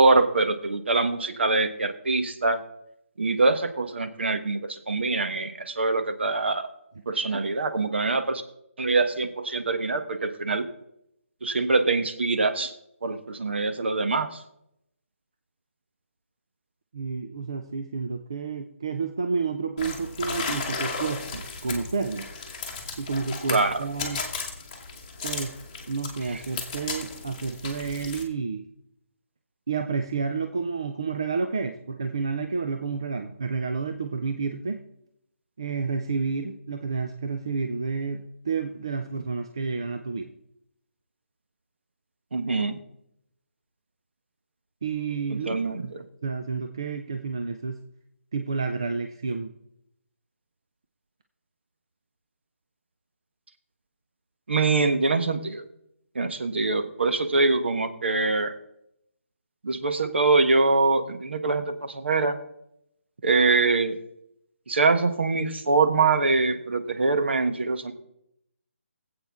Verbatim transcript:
pero te gusta la música de este artista, y todas esas cosas al final como que se combinan, y eso es lo que da personalidad, como que no hay una personalidad cien por ciento original, porque al final tú siempre te inspiras por las personalidades de los demás. Y, o sea, sí, siento que, que eso es también otro punto que necesitas conocerlo. Y como que claro. Pues, no sé, hacerte, hacerte de él y, y apreciarlo como, como el regalo que es, porque al final hay que verlo como un regalo. El regalo de tú permitirte eh, recibir lo que tengas que recibir de, de, de las personas que llegan a tu vida. Uh-huh. Y totalmente. O sea, siento que, que al final eso es tipo la gran lección. Mi, tiene sentido, tiene sentido. Por eso te digo como que después de todo yo entiendo que la gente es pasajera. Eh, quizás esa fue mi forma de protegerme en ciertos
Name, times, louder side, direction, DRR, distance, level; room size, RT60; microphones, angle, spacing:
voice 1, 0.0-2.6 3.2-6.7 7.1-8.4 8.8-10.7 11.4-12.7 13.0-14.4 23.5-23.8 42.3-42.8 45.3-46.0 54.5-55.7 56.1-58.5 59.6-62.4 63.2-64.0 64.7-67.9, right 3 dB, 50° right, 9 dB, 1.2 m, -24 dB
voice 2, 16.9-22.2 23.0-24.2 25.2-25.5 25.9-28.7 29.7-34.8 35.6-40.3 44.8-45.9 46.2-47.8 48.3-49.5, right 4 dB, 20° right, 7 dB, 0.4 m, -30 dB
sound 1, 19.8-28.2, left 4 dB, 15° left, 1.2 m, -35 dB
22.0 x 8.0 x 3.5 m, 0.79 s
hypercardioid pair, 180°, 7 cm